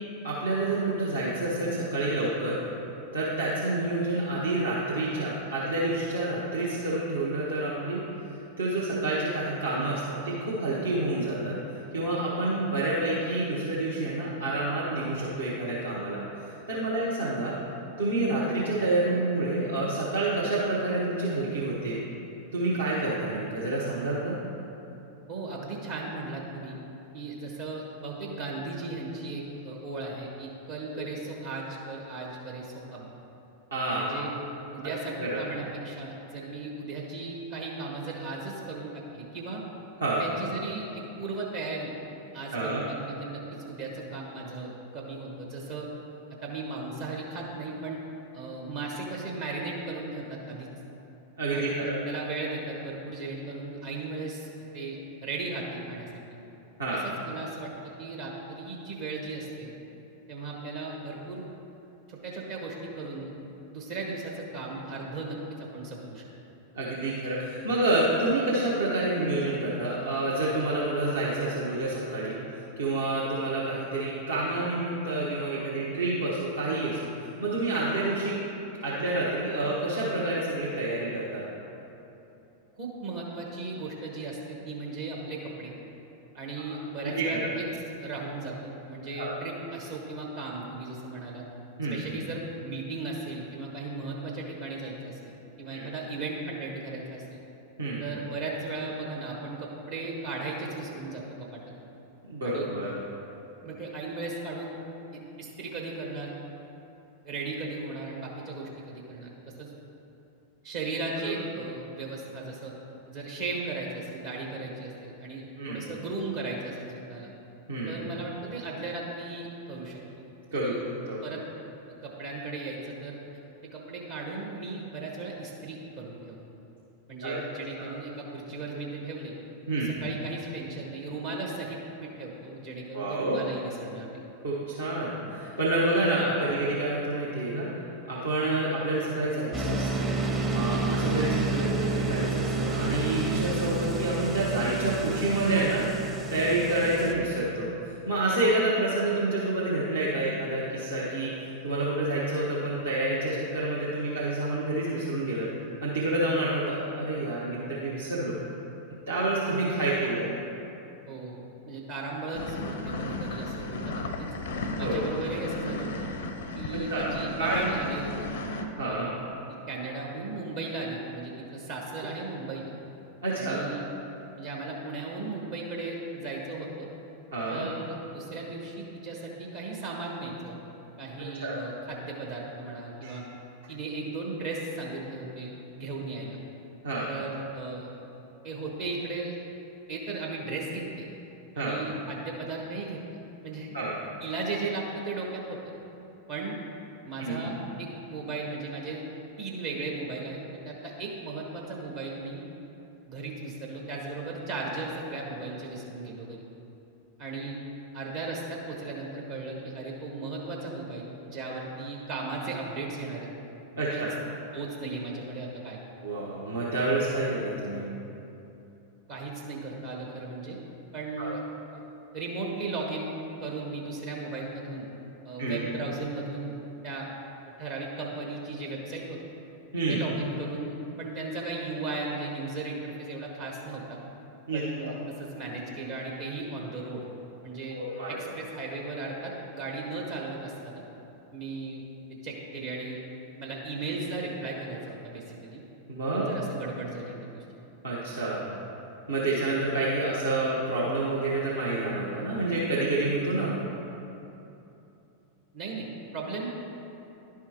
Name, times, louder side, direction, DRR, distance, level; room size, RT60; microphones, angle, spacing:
voice 1, 0.2-2.6 3.1-8.0 8.6-11.6 11.9-17.6 18.0-22.0 22.5-24.4 33.7-34.1 35.2-35.4 40.0-40.2 42.5-42.8 51.4-52.0 56.8-57.0 66.7-72.3 72.8-77.0 77.4-78.4 78.8-81.5 87.0-87.2 89.2-89.4 91.8-92.0 95.7-95.9 97.8-98.0 102.3-102.9 111.2-111.4 115.6-115.8 117.7-118.0 120.5-120.8 121.1-121.2 127.2-127.4 127.8-127.9 129.7-129.9 132.9-133.4 134.4-137.7 138.1-140.1 140.5-145.8 146.3-147.7 148.1-155.5 155.8-158.4 159.1-160.3 164.8-165.0 166.9-167.6 168.8-169.1 173.2-173.6 177.3-177.7 181.4-181.6 183.0-183.2 186.8-187.1 191.6-191.8 193.7-193.9 197.2-197.4 213.8-214.1 216.0-217.9 221.2-221.3 225.4-225.7 229.7-230.0 234.5-234.9 237.7-238.3 245.9-246.3 247.8-248.4 249.1-253.5, right 2 dB, 70° right, -7 dB, 1.0 m, -28 dB
voice 2, 25.3-26.8 27.1-33.1 33.9-34.3 34.7-39.6 40.2-41.9 42.3-45.9 46.4-48.0 48.3-50.7 51.5-55.0 55.2-56.1 57.0-59.7 60.3-61.5 62.1-63.3 63.7-66.3 82.7-85.7 86.4-87.7 88.0-91.5 91.9-95.3 95.6-97.4 98.0-101.9 102.4-102.7 103.6-104.7 105.1-106.3 107.2-109.7 110.6-112.7 113.1-117.3 117.9-120.2 120.5-120.8 121.2-121.4 121.9-123.2 123.7-126.4 127.1-129.3 129.7-134.2 161.1-164.3 164.7-166.1 166.5-168.3 168.8-169.3 169.7-172.7 173.4-173.8 174.4-176.9 177.5-180.6 181.0-183.2 183.7-186.4 187.1-187.9 188.4-189.3 189.9-191.1 191.5-193.0 193.4-193.7 194.2-195.6 196.3-196.6 197.0-199.0 199.4-202.4 203.1-206.4 207.2-207.5 207.9-213.3 213.9-214.0 214.5-215.8 219.1-220.6 220.9-221.4 221.7-221.8 222.1-223.1 223.4-224.9 225.2-227.1 227.5-229.2 229.9-234.0 234.5-237.1 237.4-237.8 238.1-240.8 241.3-241.8 242.1-243.0 243.3-245.6 246.0-247.4 255.5-255.9 256.1-256.7, right 3 dB, 50° right, -2 dB, 1.0 m, -36 dB
sound 1, 139.5-147.1, right 3 dB, 15° right, 0.6 m, -29 dB
sound 2, 162.3-168.7, left 2 dB, 60° left, 0.5 m, -35 dB
11.5 x 4.7 x 3.0 m, 2.9 s
figure-of-eight pair, 90°, 0 cm